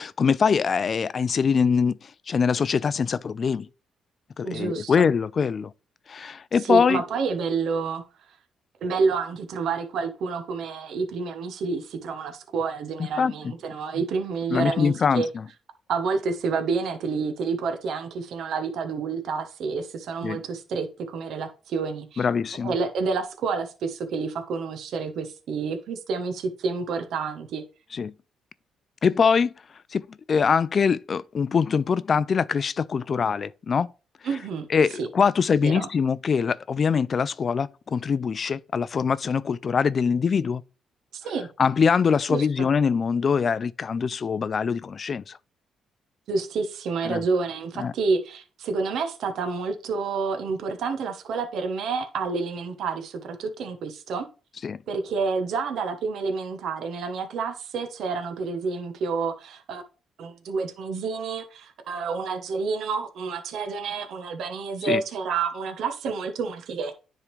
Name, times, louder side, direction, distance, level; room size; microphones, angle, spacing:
voice 1, 0.0-2.0 2.3-3.7 4.4-5.7 6.1-7.0 13.2-13.3 14.5-15.2 20.2-20.4 22.2-22.7 27.9-28.1 29.0-29.5 29.9-30.0 30.3-33.9 34.7-40.6 41.6-45.4 47.1-47.2 47.8-47.9 54.6-54.8 64.8-65.0, left 6 dB, 45° left, 0.4 m, -23 dB
voice 2, 4.4-5.1 6.6-8.0 8.8-15.3 15.9-22.3 22.6-27.6 34.2-34.7 35.0-35.1 35.6-35.9 41.1-41.5 42.3-42.7 46.3-54.3 54.9-59.8 60.2-67.0, right 4 dB, 70° right, 1.0 m, -29 dB
9.8 x 3.7 x 3.2 m
cardioid pair, 90°, 0 cm